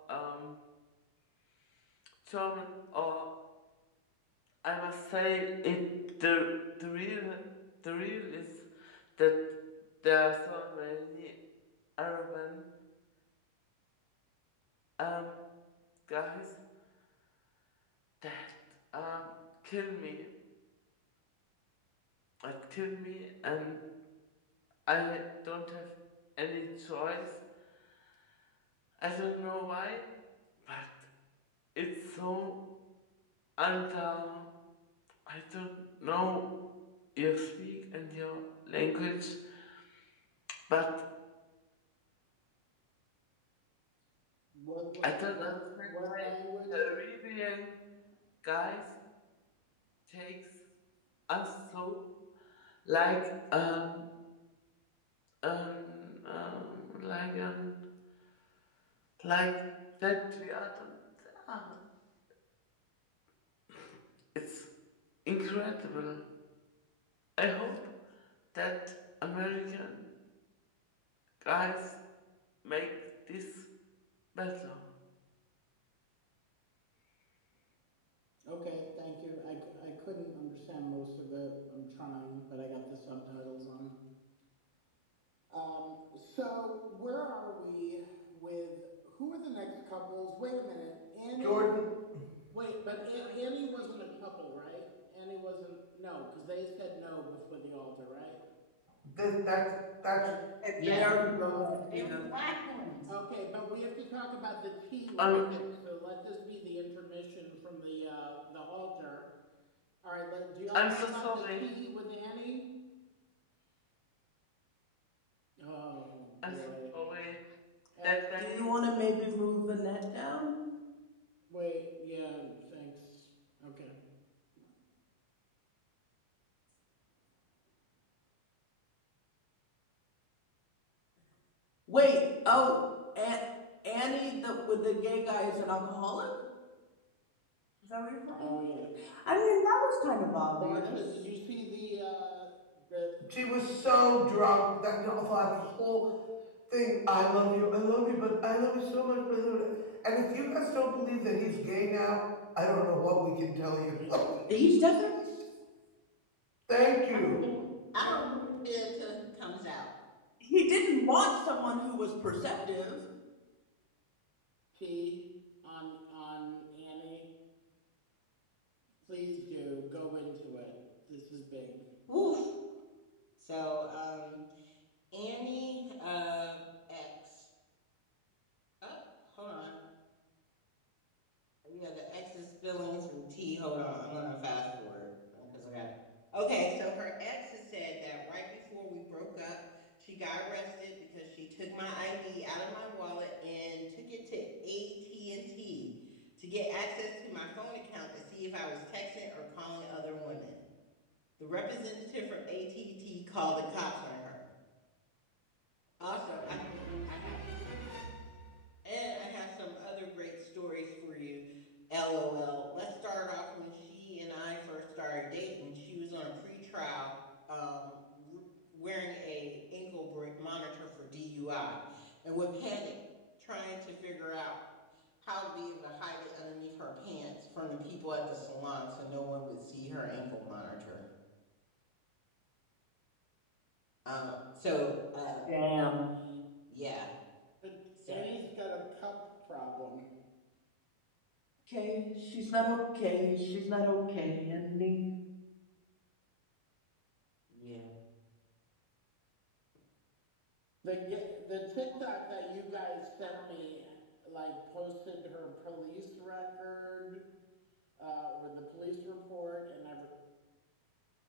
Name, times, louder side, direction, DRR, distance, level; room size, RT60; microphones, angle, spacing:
voice 1, 0.1-0.5 2.3-2.7 2.9-3.3 4.6-5.8 6.2-6.5 6.8-7.4 7.8-8.5 8.8-9.4 10.0-11.4 12.0-12.6 15.0-15.4 16.1-16.5 18.2-18.5 18.9-19.3 19.6-20.3 22.4-23.8 24.9-25.9 26.4-27.3 29.0-30.0 30.7-30.9 31.8-32.6 33.6-34.5 35.3-36.4 37.2-39.8 40.5-40.9 45.0-46.3 46.7-47.8 48.4-48.9 50.1-50.4 51.3-52.0 52.6-54.1 55.4-57.8 59.2-59.5 60.0-61.0 61.2-61.8 63.7-64.0 64.4-64.7 65.3-66.2 67.4-67.8 68.5-68.7 69.2-70.0 71.5-71.8 72.6-72.9 73.3-73.5 74.4-74.9 105.2-105.4 110.7-111.7 116.4-117.4 118.0-118.7, left 5 dB, 85° left, 3 dB, 3.0 m, -35 dB
voice 2, 44.5-45.0 45.3-46.9 78.4-83.9 85.5-88.9 89.2-91.6 92.5-94.8 95.1-98.4 100.2-100.4 101.4-101.6 103.1-109.2 110.0-112.7 115.6-117.0 118.0-118.2 121.5-123.3 123.6-123.9 138.4-138.9 140.6-142.5 142.9-143.1 154.0-154.1 158.0-158.2 164.7-165.2 165.6-167.2 169.1-170.7 171.1-171.8 206.4-208.6 237.6-237.8 238.1-239.2 239.5-240.1 250.8-254.0 254.2-257.2 258.0-260.1, right 1 dB, 40° right, -2 dB, 1.9 m, -42 dB
voice 3, 91.4-91.8 92.1-92.2 99.1-99.7 100.0-100.2 143.3-146.2 146.7-152.2 152.6-154.3 156.7-157.4, equal, 10° right, -4 dB, 5.7 m, -30 dB
voice 4, 100.6-102.2 118.4-120.6 131.9-132.2 132.5-132.7 133.2-133.4 133.8-136.3 137.9-138.6 139.1-141.0 154.5-155.1 160.4-163.0 235.5-236.1 241.7-245.1, left 2 dB, 50° left, -2 dB, 3.4 m, -30 dB
voice 5, 101.9-103.1 157.1-157.7 157.9-159.9 172.1-172.5 173.4-174.8 175.1-176.6 176.9-177.5 178.8-179.0 179.3-179.8 181.6-185.1 185.3-185.9 186.3-189.6 190.0-200.6 201.4-204.5 206.0-207.4 208.8-217.1 217.5-218.4 218.7-222.9 223.4-224.6 225.3-231.0 234.1-235.5 236.7-237.1 238.0-238.2 247.5-247.9, equal, 30° left, -2 dB, 2.7 m, -40 dB
25.5 x 13.5 x 2.9 m, 1.2 s
omnidirectional pair, 3.6 m